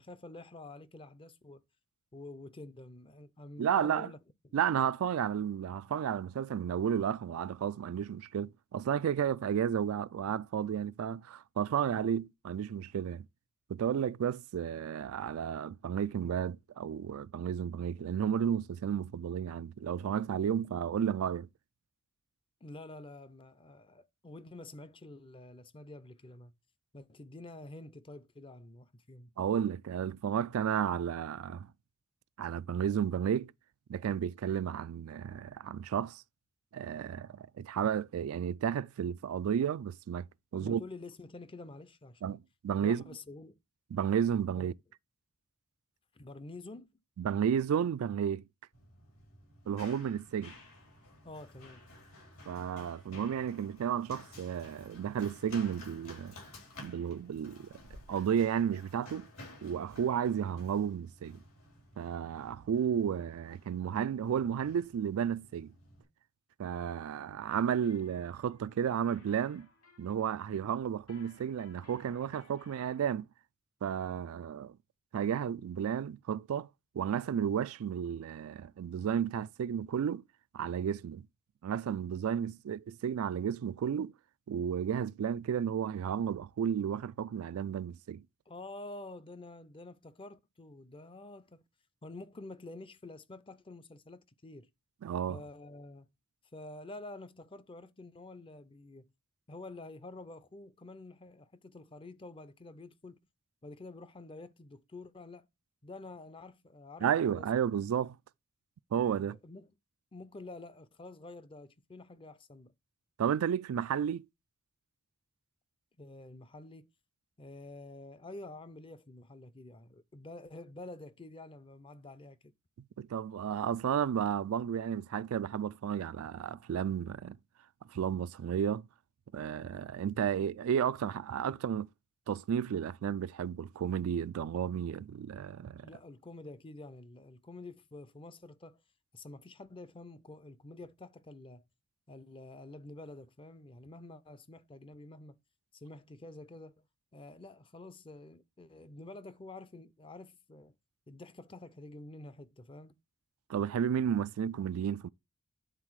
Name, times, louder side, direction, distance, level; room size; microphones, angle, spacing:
voice 1, 0.0-1.6 2.1-4.2 4.4-4.6 22.6-26.5 26.9-29.3 40.5-42.4 42.8-43.6 44.6-44.7 46.1-46.9 51.2-51.8 88.5-91.6 92.0-94.7 95.3-96.1 96.5-99.1 99.5-103.2 103.6-105.5 105.8-107.5 109.2-109.7 110.1-112.7 116.0-116.9 117.4-122.5 135.8-138.8 139.1-141.6 142.1-145.4 145.7-146.7 147.1-150.7 151.1-153.0, left 2 dB, 25° left, 0.6 m, -48 dB
voice 2, 3.6-4.1 4.5-13.3 13.7-21.5 29.4-31.7 32.4-33.5 33.9-36.2 36.7-40.3 40.5-40.8 42.2-43.0 43.9-44.7 47.2-48.4 49.7-50.5 52.5-56.3 56.8-57.7 58.1-59.3 59.6-61.4 62.0-65.7 66.6-69.7 70.0-73.3 73.8-74.8 75.1-76.7 76.9-80.2 80.5-81.3 81.6-84.1 84.5-88.2 95.0-95.4 107.0-108.2 108.9-109.4 113.2-114.2 123.0-127.4 127.9-128.9 129.3-131.9 132.3-135.9 153.5-155.1, right 8 dB, 75° right, 0.3 m, -32 dB
Run, 48.7-66.0, left 2 dB, 70° left, 3.7 m, -54 dB
sound 1, 67.6-73.0, left 3 dB, 85° left, 2.6 m, -62 dB
9.0 x 4.0 x 4.7 m
head